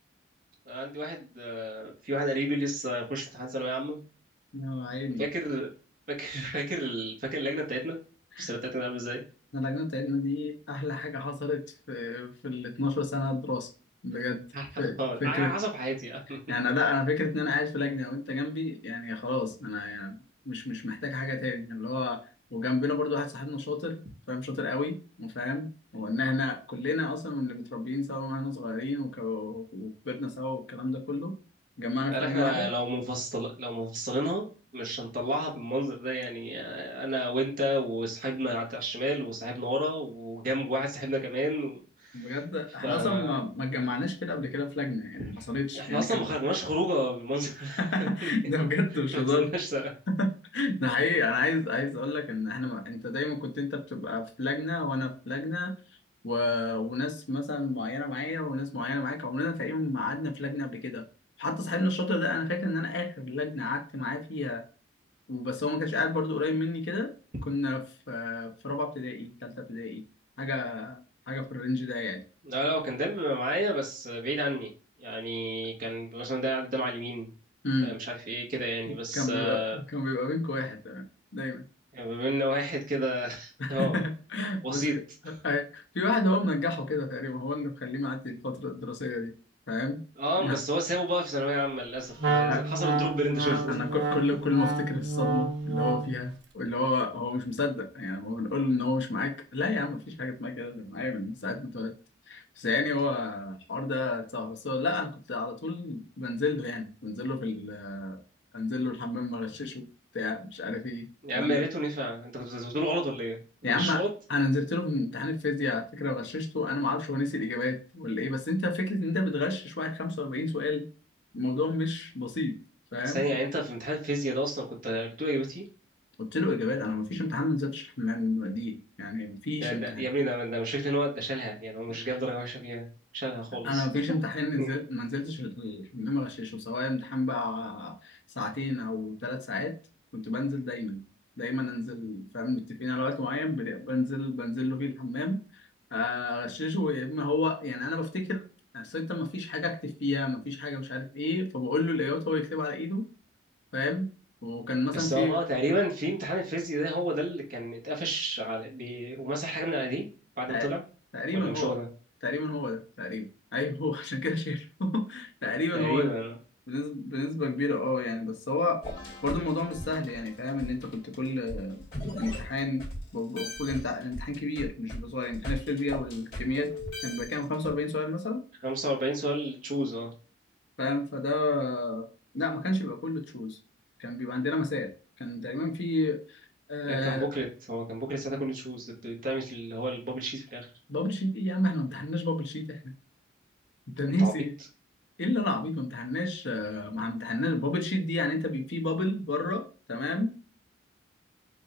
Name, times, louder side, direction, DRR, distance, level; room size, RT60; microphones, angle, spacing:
voice 1, 0.6-4.0 5.2-5.7 6.1-8.0 8.4-9.2 14.5-16.4 32.1-34.5 34.7-42.3 42.8-43.3 45.4-48.3 49.1-49.8 72.4-74.7 75.0-77.3 77.8-79.8 81.9-83.9 84.6-84.9 85.3-85.4 90.2-93.8 111.2-114.1 123.1-125.7 129.6-132.9 133.1-133.9 134.6-134.7 154.9-160.1 160.4-160.8 161.3-161.9 165.7-166.4 178.6-180.1 186.8-190.7 194.2-194.3, equal, 45° right, 0 dB, 1.6 m, -31 dB
voice 2, 4.5-5.2 8.4-8.5 9.5-11.6 11.9-13.7 14.0-14.4 14.8-15.5 16.5-20.2 20.4-22.2 22.5-24.0 24.3-31.4 31.8-32.7 42.1-46.2 47.8-49.5 50.1-55.7 56.2-61.0 61.4-64.6 65.3-67.1 67.5-70.0 70.4-72.2 77.6-77.9 79.1-81.6 83.6-89.3 89.7-90.0 90.4-90.6 92.5-92.6 93.5-101.9 102.3-108.2 108.5-109.9 110.1-111.6 113.6-114.0 114.3-120.9 121.3-122.6 122.9-123.4 126.2-130.0 131.9-132.1 133.6-139.7 140.1-141.0 141.4-148.4 148.7-153.1 153.7-154.1 154.4-155.4 160.5-160.7 161.1-161.7 162.2-166.1 166.7-168.8 169.2-171.9 172.2-172.9 173.1-176.7 177.0-178.4 180.8-182.1 182.3-183.6 184.0-184.9 185.2-186.4 186.7-187.3 190.9-192.9 193.9-194.5 195.2-199.6 199.9-200.3, left 2 dB, 80° left, 5 dB, 1.0 m, -31 dB
Wind instrument woodwind instrument, 92.2-96.3, right 3 dB, 75° right, 0.9 m, -29 dB
sound 1, 168.8-173.0 173.4-177.7, left 1 dB, 50° left, 2.4 m, -38 dB
4.7 x 3.8 x 2.6 m, 0.36 s
head